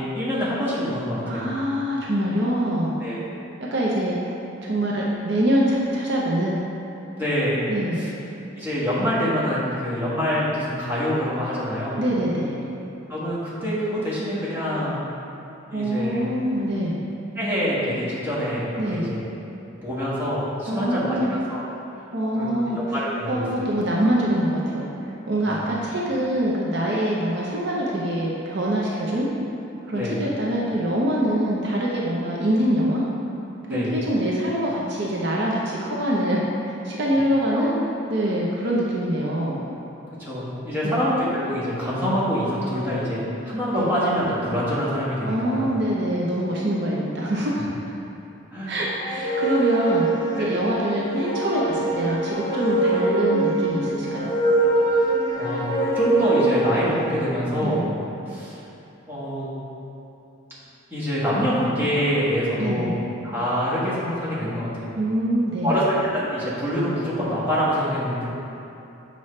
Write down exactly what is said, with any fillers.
일 년에 한 번씩은 가는 것 같아요. 아 정말요? 네. 약간 이제 정말 매년 찾 찾아가는? 네. 네. 이제 연말 되면은 그 연말 무슨 가요 그런 거 하잖아요. 네네네. 저는 그때 그거 대신에 그냥 이제 어 네. 새해 되기 직전에 이렇게 네. 이제 모면서 술 한 잔 어. 마시면서 그러고 이제 어. 연말을 어 보내고 그거 있어요. 너무 낭만적인 것 같아요. 뭔가 아까 책은 그 나의 뭔가 생각을 되게 변화시켜 준 그런 네. 책이었다면 또 영화는 다르게 뭔가 인생 영화? 그 네. 계속 내 삶과 같이 이제 나랑 같이 커가는 시간이 흘러가는 네 그런 느낌이네요. 그쵸. 이제 사람들이 결국 이제 감성하고 이성 둘 다 이제 하나로 네. 빠지면은 불완전한 사람이 아 되니까. 네네. 너무 멋있는 말입니다. 그러면 이제 네. 영화를 맨 처음에 봤을 때랑 지금 좀 다른 느낌이 있으실까요? 어 좀 더 이제 나이를 먹게 네. 되면서 어 이제 남녀 관계에 대해서도 네네. 다르게 생각하게 되는 것 같아요. 음 네. 어렸을 때는 이제 '분류는 무조건 나빠'라고 생각했는데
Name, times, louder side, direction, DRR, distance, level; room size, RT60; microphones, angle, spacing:
voice 1, 0.0-1.5 3.0-3.2 7.2-7.6 7.9-8.1 8.6-12.0 13.1-15.0 15.7-16.3 17.3-19.2 19.8-21.7 22.3-23.4 25.5-25.6 26.9-27.0 29.9-30.2 33.6-33.9 37.5-37.7 40.2-45.7 48.5-48.8 50.4-50.5 54.9-55.1 55.3-55.6 55.9-57.8 58.3-58.6 59.1-59.5 60.9-62.9 63.2-64.9 65.6-68.2, equal, 10° right, -10 dB, 1.4 m, -25 dB
voice 2, 1.3-2.9 3.7-4.3 4.7-6.6 7.7-8.1 11.9-12.6 15.7-17.0 18.8-19.1 20.7-21.3 22.1-22.8 23.3-24.9 25.3-29.3 29.9-33.0 33.7-37.8 38.1-39.6 40.8-41.0 43.8-43.9 45.3-47.6 48.7-50.1 50.3-54.3 57.6-57.8 62.6-63.0 64.9-65.8, equal, 55° right, -4 dB, 0.7 m, -24 dB
sound 1, 49.0-57.1, right 2 dB, 20° left, 0.7 m, -23 dB
7.3 x 5.3 x 3.2 m, 2.9 s
head